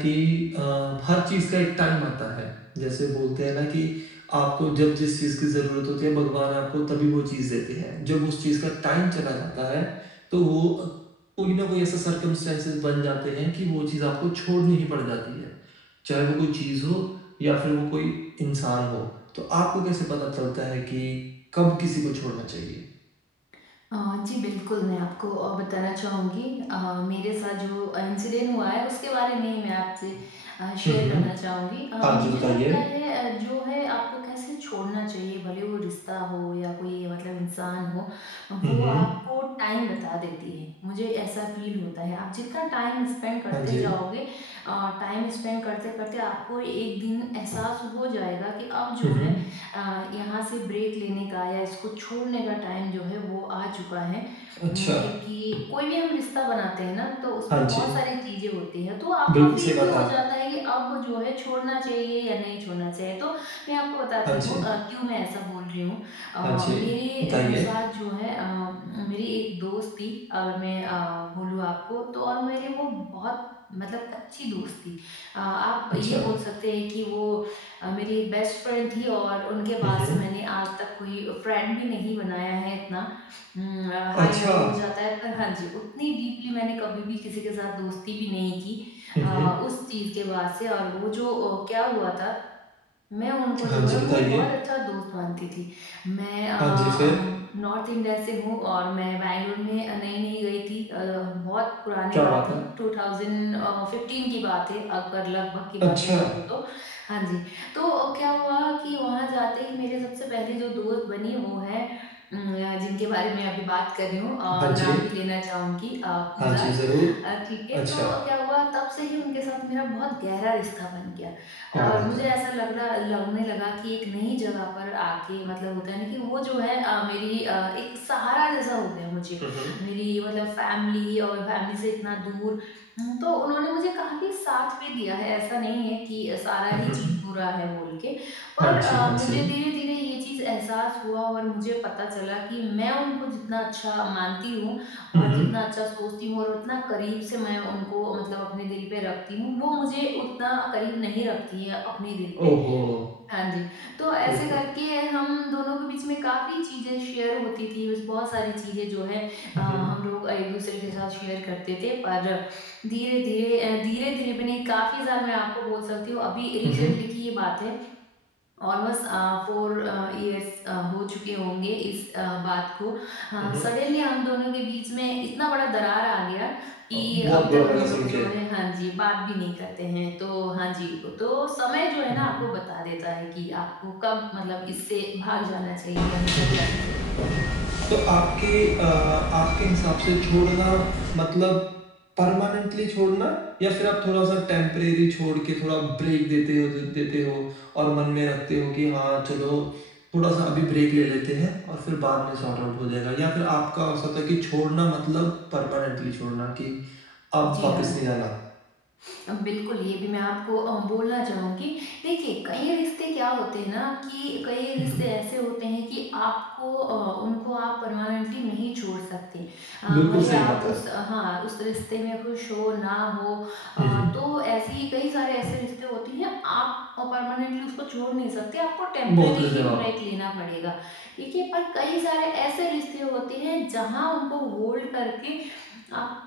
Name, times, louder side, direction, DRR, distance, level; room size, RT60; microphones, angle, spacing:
voice 1, 0.0-9.9 10.3-10.9 11.4-15.5 16.0-17.0 17.4-19.1 19.3-21.2 21.5-22.8 30.8-31.3 32.0-32.8 38.6-39.1 43.5-43.9 49.0-49.4 54.6-55.1 57.5-58.0 59.3-60.1 64.3-64.7 66.4-66.9 67.3-67.7 76.0-76.3 79.8-80.2 84.1-84.7 89.2-89.5 93.6-94.5 96.6-97.2 102.1-102.6 105.8-106.3 114.6-115.0 116.4-117.2 117.7-118.1 121.7-122.3 129.4-129.8 136.7-137.2 138.6-139.5 145.1-145.5 152.4-153.1 154.3-154.4 159.5-159.9 166.6-167.0 173.4-173.7 176.9-178.3 182.1-182.4 186.4-186.7 187.3-187.4 187.9-190.9 191.1-191.6 192.2-199.9 200.1-207.0 207.3-208.3 214.8-215.0 219.9-220.8 223.8-224.1 229.1-229.8, right 2 dB, 35° right, 0 dB, 0.4 m, -24 dB
voice 2, 23.9-59.3 59.6-73.3 73.7-74.0 74.3-92.3 93.1-152.5 153.3-167.7 168.6-187.0 207.4-208.0 209.0-226.7 227.0-236.1, left 1 dB, 75° left, -1 dB, 0.6 m, -28 dB
sound 1, 186.0-191.1, left 1 dB, 35° left, 0.4 m, -27 dB
2.8 x 2.1 x 3.0 m, 0.90 s
head